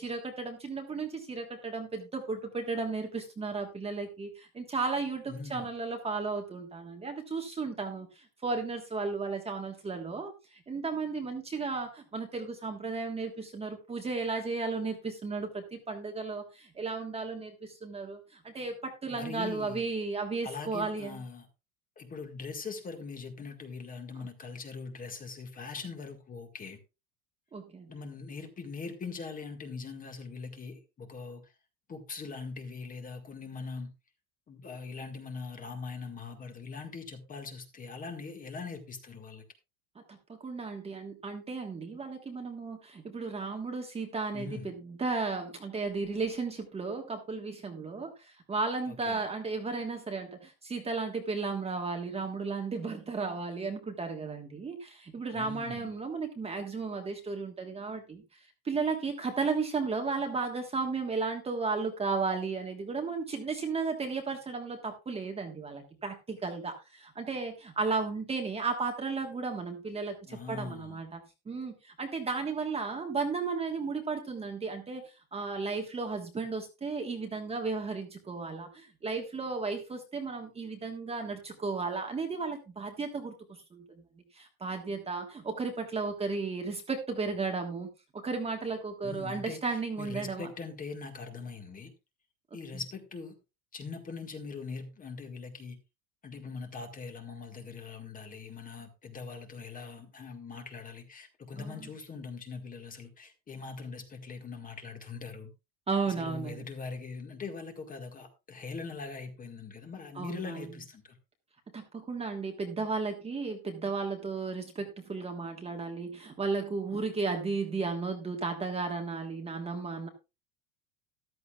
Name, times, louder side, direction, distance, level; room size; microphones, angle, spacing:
voice 1, 0.0-21.2 24.2-24.3 27.5-27.9 39.9-58.2 58.6-71.2 71.5-83.3 83.7-83.8 84.3-90.5 101.6-101.9 105.9-106.7 110.2-110.7 111.7-120.1, right 4 dB, 15° right, 1.4 m, -34 dB
voice 2, 5.3-5.7 19.1-19.8 20.4-21.5 22.0-26.8 27.9-31.5 31.9-33.9 34.5-39.4 44.3-44.7 48.9-49.2 55.3-56.0 70.3-71.0 89.0-91.9 92.5-93.3 93.7-95.8 96.2-105.5 106.0-111.2, left 4 dB, 20° left, 1.8 m, -42 dB
14.0 x 12.5 x 2.4 m
cardioid pair, 165°, 43 cm